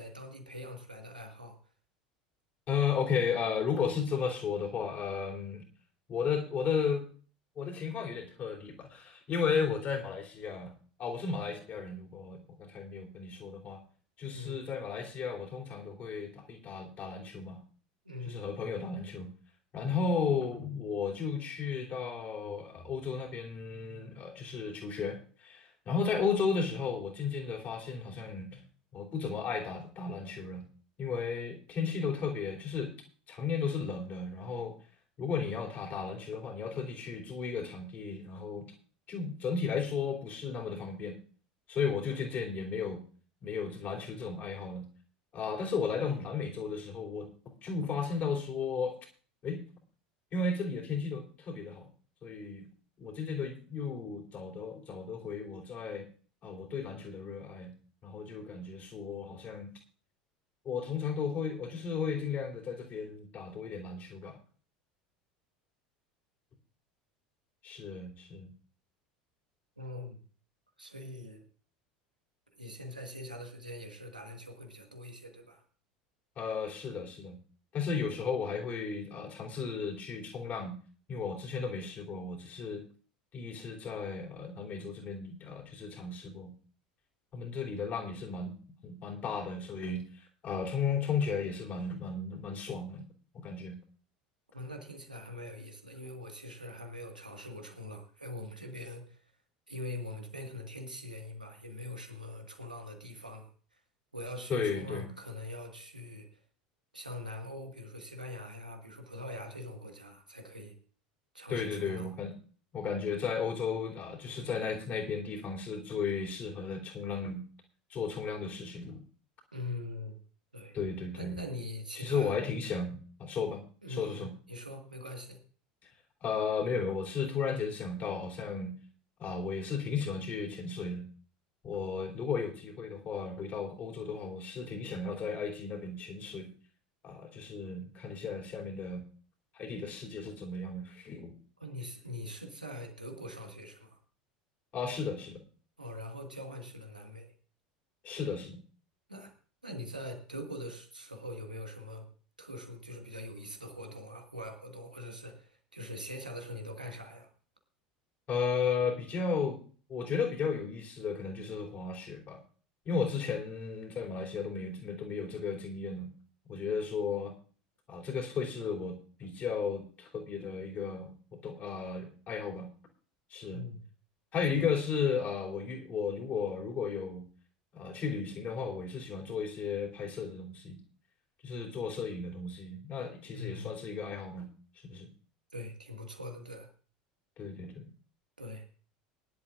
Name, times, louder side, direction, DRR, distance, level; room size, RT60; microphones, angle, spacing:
voice 1, 0.0-1.6 14.2-14.7 18.1-18.4 69.8-70.2 70.8-71.4 72.6-75.6 94.5-99.2 99.7-103.8 104.1-106.4 106.9-110.8 111.3-112.1 119.5-120.2 120.5-120.8 121.2-122.3 123.8-125.4 141.6-144.0 145.8-147.3 149.1-149.3 149.6-152.1 152.4-157.3 173.5-173.8 174.4-174.6 183.3-183.7 185.5-186.7 188.4-188.7, left 1 dB, 85° right, 4 dB, 1.8 m, -43 dB
voice 2, 2.7-5.6 6.1-7.1 7.6-10.7 11.0-13.8 14.2-17.6 18.2-19.3 19.7-28.6 28.9-30.6 31.0-32.9 33.3-34.7 35.2-38.7 39.1-41.2 41.7-43.0 43.4-44.8 45.3-49.0 49.4-49.6 50.3-51.9 52.2-52.7 53.0-56.1 56.4-57.7 58.0-59.7 60.6-64.4 67.6-68.5 76.4-77.3 77.7-80.8 81.1-82.8 83.3-86.5 87.3-88.5 88.8-93.0 93.4-93.8 104.5-105.1 111.5-112.3 112.7-117.4 117.9-119.0 120.7-121.4 122.0-123.6 123.9-124.3 126.2-128.8 129.2-131.1 131.6-136.5 137.0-139.0 139.5-141.3 144.7-145.4 148.0-148.6 158.3-159.6 159.9-162.4 162.8-166.1 166.5-167.3 167.9-171.1 171.4-172.7 173.3-173.6 174.3-177.2 177.7-180.8 181.4-184.5 184.8-185.1 187.4-187.9, left 5 dB, 35° left, 0 dB, 3.1 m, -34 dB
20.5 x 11.0 x 2.5 m, 0.40 s
figure-of-eight pair, 75°, 4 cm